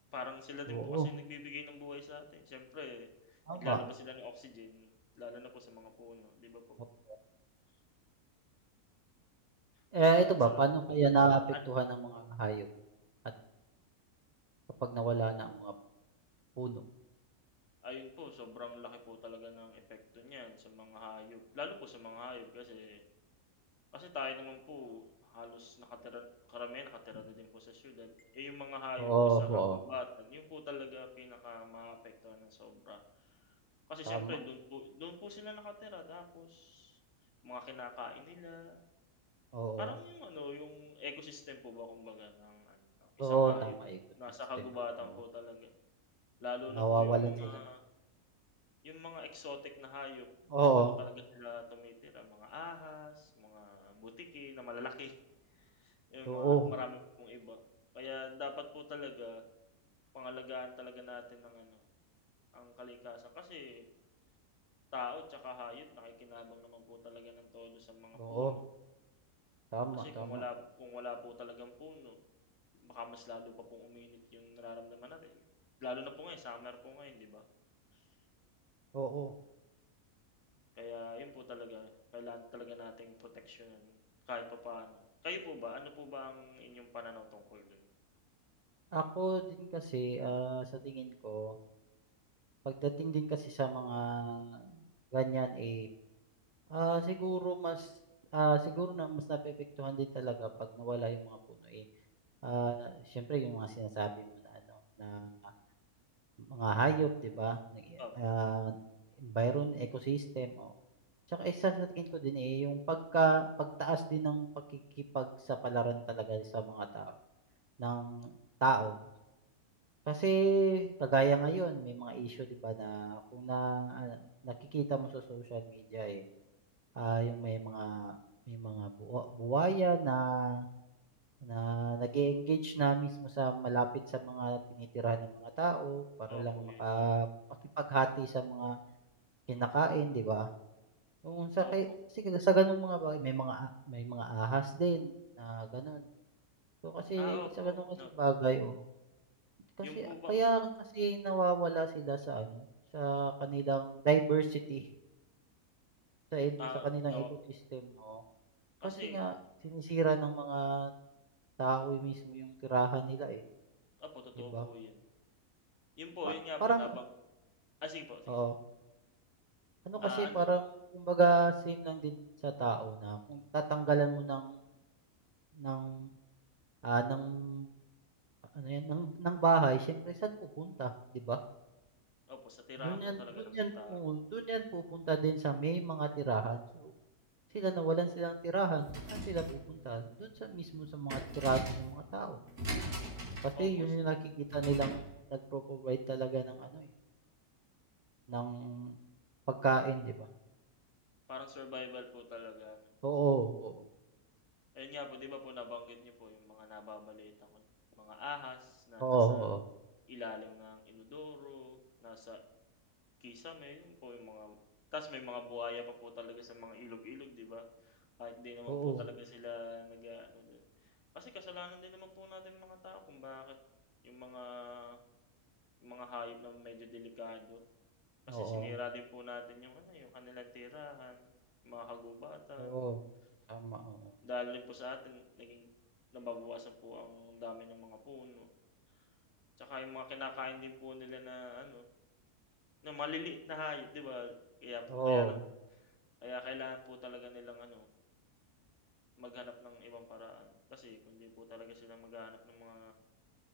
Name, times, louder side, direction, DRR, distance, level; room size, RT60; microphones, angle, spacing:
voice 1, 0.1-6.8 10.1-10.7 11.5-11.6 17.8-23.0 23.9-33.0 33.9-37.0 37.4-38.8 39.8-43.8 44.2-45.7 46.4-47.8 48.8-50.3 50.6-55.2 55.8-57.6 57.9-59.4 60.1-61.8 62.5-63.8 64.9-68.6 69.9-72.2 72.8-75.4 75.8-77.4 80.8-84.0 84.3-87.9 108.0-108.3 136.3-137.1 141.6-141.7 147.1-148.2 149.8-150.4 156.6-157.3 158.8-159.2 164.0-165.0 166.0-167.1 167.8-168.4 170.0-170.5 182.3-184.0 193.5-193.9 201.3-202.9 204.7-207.6 208.0-209.4 210.1-212.4 213.2-214.6 214.9-220.6 221.1-223.6 224.0-225.0 225.8-227.6 228.3-231.3 231.6-232.9 234.2-235.7 236.1-238.5 239.6-241.8 242.8-244.3 244.6-245.4 246.2-247.9 249.2-252.9, left 4 dB, 55° left, 7 dB, 1.3 m, -46 dB
voice 2, 0.7-1.1 3.5-3.8 7.1-7.2 9.9-11.4 11.7-12.7 14.8-15.7 16.6-16.8 29.0-29.8 34.1-34.4 39.5-39.9 43.2-44.0 46.8-47.6 50.5-51.0 56.3-56.7 68.2-68.6 69.7-70.4 78.9-79.3 88.9-91.6 92.7-94.8 95.1-95.9 96.7-97.9 98.3-101.4 101.7-101.8 102.4-105.5 106.5-108.8 109.2-110.7 111.3-114.5 114.7-114.8 115.1-117.1 117.8-118.3 118.6-118.9 120.1-126.2 127.0-128.2 128.5-130.7 131.4-137.3 137.8-138.8 139.5-140.5 141.2-141.9 142.2-146.0 146.8-147.8 148.2-148.8 149.8-152.6 152.9-154.9 156.3-157.2 157.7-158.2 159.1-159.4 159.6-160.9 161.6-163.4 164.5-164.7 166.2-166.3 166.6-166.9 168.3-168.5 169.9-170.6 170.9-172.2 172.4-174.6 175.6-176.1 176.8-177.7 178.5-180.9 181.3-181.4 182.8-186.9 187.5-192.4 193.4-196.9 198.3-199.0 199.5-200.3 203.0-203.9 209.0-209.6 218.7-219.0 228.3-228.7 232.6-233.0 233.5-234.1 244.9-245.4, right 4 dB, 65° right, 7 dB, 0.4 m, -33 dB
sound 1, 188.7-195.1, equal, 80° right, 2.9 m, -42 dB
8.5 x 6.6 x 5.1 m, 0.97 s
omnidirectional pair, 1.6 m